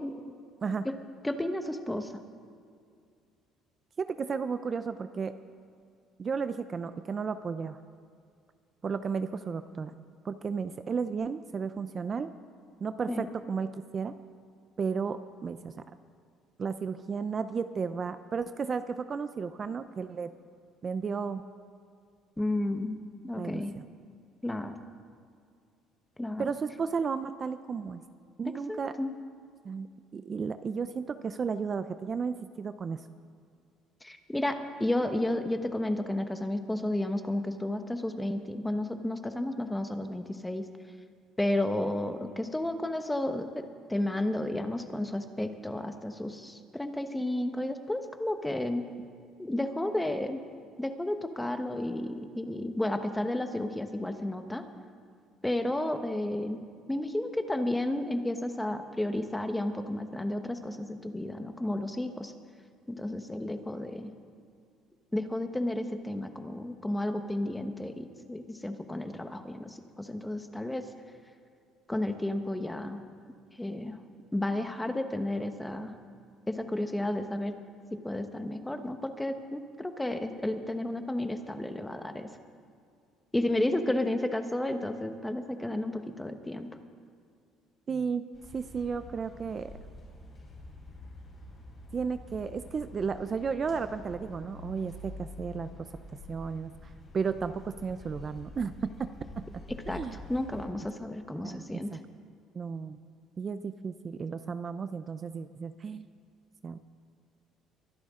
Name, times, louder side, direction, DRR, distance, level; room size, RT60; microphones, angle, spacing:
voice 1, 1.2-2.1 13.1-13.3 22.4-23.8 24.4-24.8 26.2-26.5 28.7-29.1 34.0-40.7 41.4-48.9 49.4-50.4 50.8-54.6 55.4-56.6 56.9-62.3 62.9-64.1 65.1-70.9 71.9-73.0 73.6-74.0 74.3-75.9 76.5-77.6 77.9-82.3 83.3-86.7 99.9-100.0 100.3-101.9, left 1 dB, 10° left, 7 dB, 1.2 m, -32 dB
voice 2, 4.0-5.4 6.2-7.8 8.8-9.9 10.2-12.3 12.8-14.2 14.8-15.9 16.6-20.3 20.8-21.4 23.3-23.8 26.4-28.0 28.4-28.9 29.6-33.0 87.9-88.2 88.5-89.7 91.9-95.7 96.3-99.1 99.4-100.2 101.4-102.0 102.5-103.0 103.4-106.1 106.6-106.8, right 5 dB, 35° right, 11 dB, 0.5 m, -33 dB
sound 1, 88.3-100.7, left 1 dB, 30° left, 4.6 m, -47 dB
23.5 x 11.5 x 3.7 m, 2.3 s
cardioid pair, 95°, 0 cm